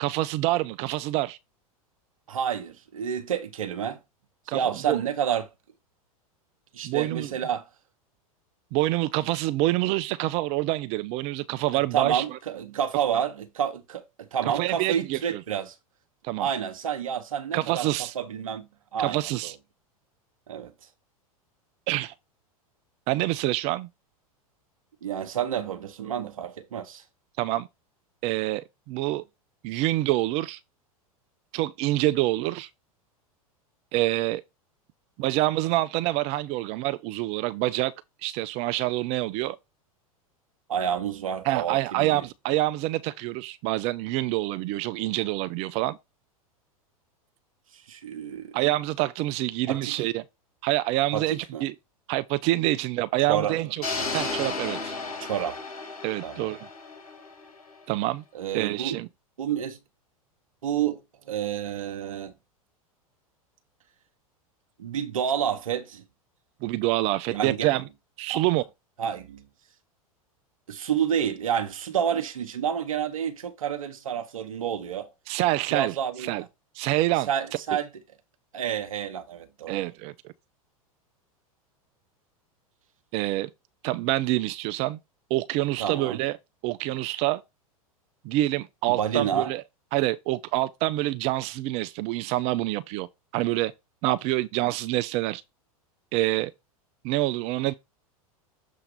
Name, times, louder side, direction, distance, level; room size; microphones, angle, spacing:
voice 1, 0.0-1.4 4.5-5.0 6.8-7.3 8.7-12.4 14.5-15.4 16.2-16.5 17.5-18.1 19.0-19.6 21.9-22.1 23.1-23.9 27.4-27.7 28.2-29.2 29.6-30.6 31.5-32.7 33.9-34.4 35.2-37.9 38.2-39.6 41.4-46.0 48.5-50.2 50.6-51.7 52.1-53.8 54.1-54.9 56.0-56.7 57.9-58.2 58.5-59.1 66.6-67.8 68.2-68.6 75.3-75.9 76.2-76.4 76.8-77.3 79.7-80.1 83.1-83.5 83.8-85.0 85.3-86.4 86.6-87.4 88.2-89.6 89.9-93.1 93.3-93.7 94.0-95.4 96.1-96.5 97.0-97.7, right 17 dB, 35° right, 0.4 m, -26 dB
voice 2, 2.3-4.0 4.5-5.5 6.7-7.6 11.7-14.0 14.3-15.7 16.4-17.9 18.1-18.6 18.9-19.2 19.4-19.5 20.5-20.7 25.0-27.0 40.7-42.2 47.9-48.5 49.7-50.0 51.1-51.6 53.3-53.6 55.2-55.6 56.2-56.4 58.3-59.0 59.4-59.8 60.6-61.0 61.3-62.3 64.8-66.0 67.3-67.7 68.3-68.4 69.0-69.4 70.7-75.1 75.7-76.4 77.3-77.9 78.5-79.8 85.8-86.2 88.9-89.5, right 8 dB, 65° right, 0.9 m, -29 dB
sound 1, 53.8-57.8, left 3 dB, 70° left, 1.7 m, -34 dB
6.9 x 2.8 x 5.3 m
figure-of-eight pair, 90°, 19 cm